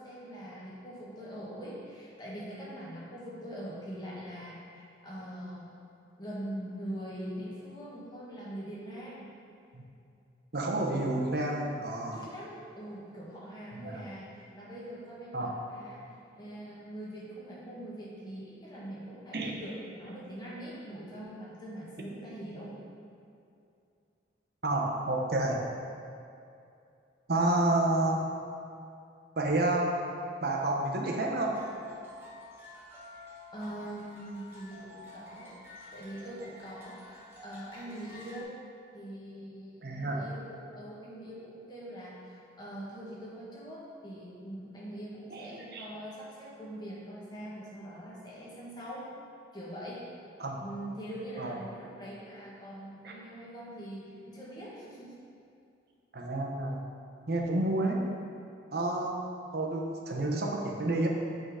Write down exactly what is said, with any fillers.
xem là cái khu vực tôi ở ấy. Tại vì cái căn bản là khu vực tôi ở thì lại là ờ, gần người địa phương hơn là người Việt Nam. Là không có nhiều Việt Nam không? Ờ. Ít lắm, ừ, kiểu họ hàng thôi à. Mà bây giờ comment Ờ. bảo là ờ, người Việt cũng phải mua người Việt thì ít nhất là mình cũng phải biết được nói được tiếng Anh ấy, đủ cho bản dân bản xứ người ta hiểu. Ờ, ok. Ờ, vậy ờ, bà học về tính gì khác nữa không? Ờm, cũng có, tại vì tôi cũng có ờ, anh người yêu thì anh người À, yêu ờ, anh người yêu cũng kêu là ờ, thôi thì tôi qua trước thì ừ, anh người yêu cũng sẽ coi sắp xếp công việc coi sao rồi sau đó là sẽ săn sau kiểu vậy. ờ, Ừm, thì đương nhiên là ờ, lúc đấy là còn yêu nhau hay không thì chưa biết. à, nghe cũng vui đấy. Ờ, tôi, tôi hình như sắp có chuyện phải đi á.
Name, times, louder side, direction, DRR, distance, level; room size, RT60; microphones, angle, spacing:
voice 1, 0.0-5.7 6.2-9.3 12.1-16.0 16.3-22.7 33.1-35.6 35.9-38.6 38.9-49.1 49.5-50.1 50.6-55.2, right 1 dB, 20° left, -6 dB, 1.3 m, -43 dB
voice 2, 10.5-12.3 13.7-14.0 15.3-15.5 19.3-19.5 24.6-25.6 27.3-28.2 29.4-30.0 30.4-31.6 39.8-40.2 45.3-45.8 50.4-50.6 51.4-51.6 53.0-53.1 56.1-56.8 57.3-58.0 58.7-59.2 59.5-61.1, right 2 dB, 55° right, 0 dB, 0.8 m, -29 dB
Music box vertical, 31.5-38.4, left 2 dB, 15° right, 1.1 m, -50 dB
7.7 x 3.9 x 4.8 m, 2.5 s
head